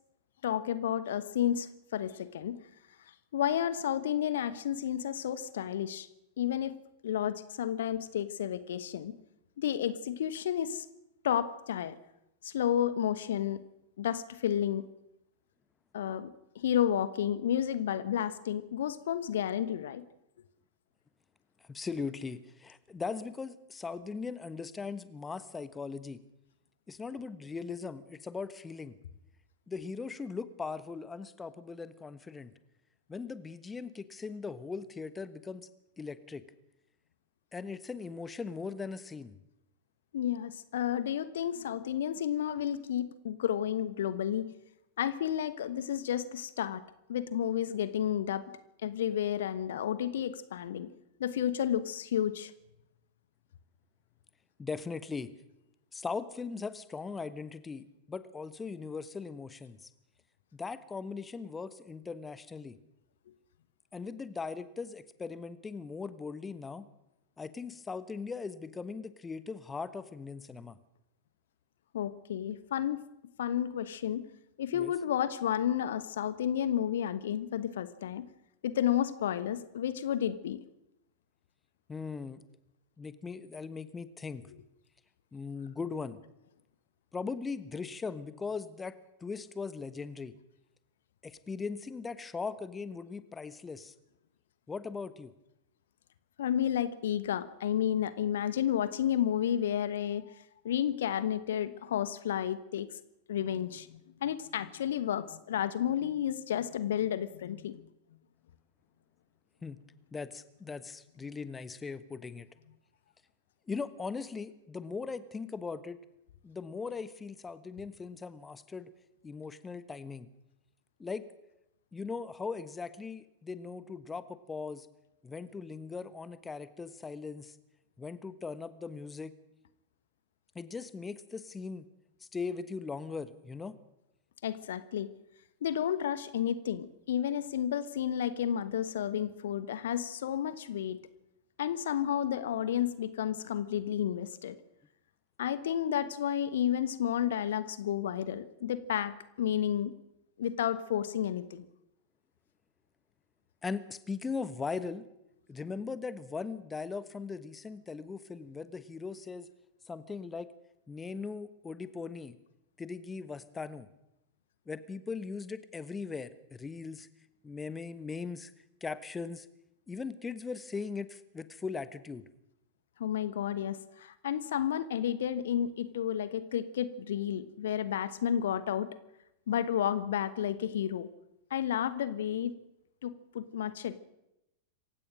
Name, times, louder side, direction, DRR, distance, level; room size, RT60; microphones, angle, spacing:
voice 1, 0.4-2.6 3.3-6.1 6.4-6.8 7.0-9.1 9.6-10.8 11.2-12.0 12.4-13.6 14.0-14.9 15.9-20.0 40.1-44.5 45.0-46.8 47.1-48.4 48.8-50.9 51.2-52.5 71.9-73.0 73.4-74.2 74.6-78.3 78.6-80.6 96.4-102.9 103.3-107.9 134.4-135.1 135.6-141.0 141.6-144.6 145.4-149.9 150.4-151.6 173.0-178.9 179.5-181.1 181.5-182.5 183.0-184.0, left 10 dB, 60° left, 14 dB, 1.2 m, -31 dB
voice 2, 21.7-26.2 26.9-28.9 29.7-32.5 33.1-35.7 36.0-36.5 37.5-39.4 54.6-55.3 55.9-59.9 60.5-62.8 63.9-66.9 67.4-70.8 74.7-74.9 81.9-82.4 83.0-84.4 85.3-86.2 87.1-90.3 91.2-93.9 94.7-95.3 109.6-109.8 110.1-112.5 113.7-116.0 116.4-118.9 119.2-120.3 121.0-121.3 121.9-124.9 125.2-127.6 128.0-129.3 130.5-131.8 132.2-133.8 153.6-155.0 155.5-159.5 159.9-160.5 160.9-162.4 162.8-163.9 164.7-167.1 167.4-168.5 168.8-169.5 169.9-172.2, left 4 dB, 15° left, 14 dB, 1.2 m, -39 dB
26.5 x 16.0 x 6.3 m, 0.85 s
figure-of-eight pair, 90°, 0 cm